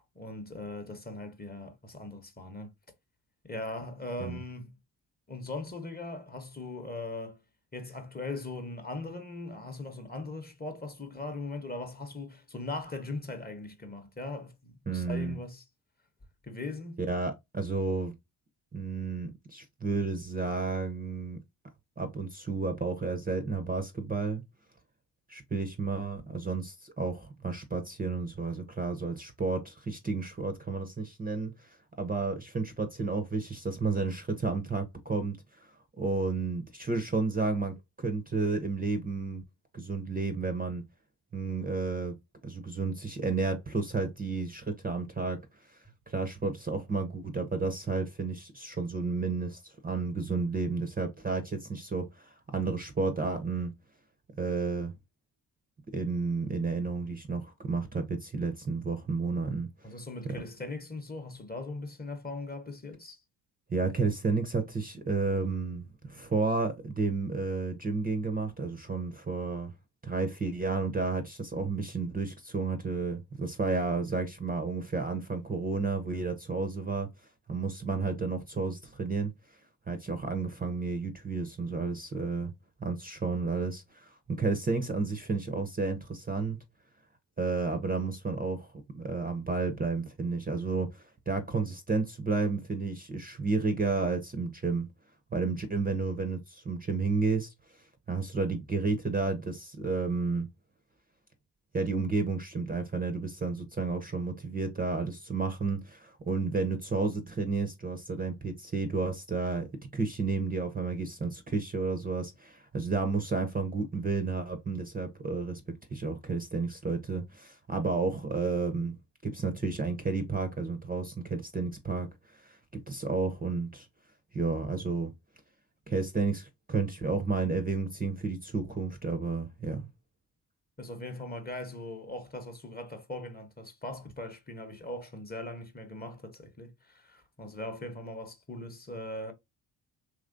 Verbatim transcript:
und äh, das dann halt wieder was anderes war, ne? Ja, Mhm. ähm, und sonst so, Digga, hast du äh, jetzt aktuell so einen anderen, hast du noch so ein anderes Sport, was du gerade im Moment oder was hast du so nach der Gymzeit eigentlich gemacht? Ja, ist da Mhm. irgendwas gewesen? Ja, also mh, ich würde sagen, ab und zu, aber auch eher seltener Basketball spiele ich mal. Sonst auch mal spazieren und so. Also klar, so als Sport, richtigen Sport kann man das nicht nennen. Aber ich finde Spazieren auch wichtig, dass man seine Schritte am Tag bekommt. Und ich würde schon sagen, man könnte im Leben gesund leben, wenn man mh, äh, also gesund sich ernährt, plus halt die Schritte am Tag. Klar, Sport ist auch mal gut, aber das halt, finde ich, ist schon so ein Mindest an gesund Leben. Deshalb, da hatte ich jetzt nicht so andere Sportarten äh, in, in Erinnerung, die ich noch gemacht habe, jetzt die letzten Wochen, Monaten. Was ist so mit Ja. Calisthenics und so? Hast du da so ein bisschen Erfahrung gehabt bis jetzt? Ja, Calisthenics hatte ich ähm, vor dem äh, Gym gehen gemacht, also schon vor drei, vier Jahren und da hatte ich das auch ein bisschen durchgezogen, hatte, das war ja, sag ich mal, ungefähr Anfang Corona, wo jeder zu Hause war. Da musste man halt dann auch zu Hause trainieren. Da hatte ich auch angefangen, mir YouTube-Videos und so alles äh, anzuschauen und alles. Und Calisthenics an sich finde ich auch sehr interessant. Äh, aber da muss man auch äh, am Ball bleiben, finde ich. Also da konsistent zu bleiben, finde ich, ist schwieriger als im Gym. Weil im Gym, wenn du, wenn du zum Gym hingehst, dann hast du da die Geräte da, das, ähm, ja, die Umgebung stimmt einfach, ne? Du bist dann sozusagen auch schon motiviert, da alles zu machen. Und wenn du zu Hause trainierst, du hast da deinen P C, du hast da die Küche neben dir, auf einmal gehst du dann zur Küche oder sowas. Also da musst du einfach einen guten Willen haben. Deshalb äh, respektiere ich auch Calisthenics-Leute. Aber auch ähm, gibt es natürlich einen Caddy Park, also draußen Calisthenics Park gibt es auch. Und ja, also Calisthenics könnte ich mir auch mal in Erwägung ziehen für die Zukunft, aber ja. Das ist auf jeden Fall mal geil, so auch das, was du gerade davor genannt hast. Basketball spielen habe ich auch schon sehr lange nicht mehr gemacht tatsächlich. Und es wäre auf jeden Fall mal was Cooles, äh,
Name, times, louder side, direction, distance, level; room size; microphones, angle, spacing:
voice 1, 0.1-2.7 3.4-4.7 5.3-7.4 7.7-15.6 16.4-17.0 59.8-63.2 130.8-139.3, left 2 dB, 20° left, 0.8 m, -40 dB
voice 2, 14.9-15.4 17.0-18.1 18.7-21.4 22.0-24.4 25.3-39.4 39.7-40.8 41.3-42.2 42.4-45.4 45.7-53.7 54.4-54.9 55.9-59.7 60.3-60.4 63.7-69.7 70.0-77.1 77.5-79.3 79.9-82.5 82.8-86.6 87.4-94.9 95.3-100.5 101.7-109.7 109.9-115.6 115.9-118.9 119.2-122.6 122.9-123.9 124.3-125.1 125.9-129.9, right 4 dB, 20° right, 0.6 m, -31 dB
3.0 x 2.5 x 2.5 m
hypercardioid pair, 50°, 46 cm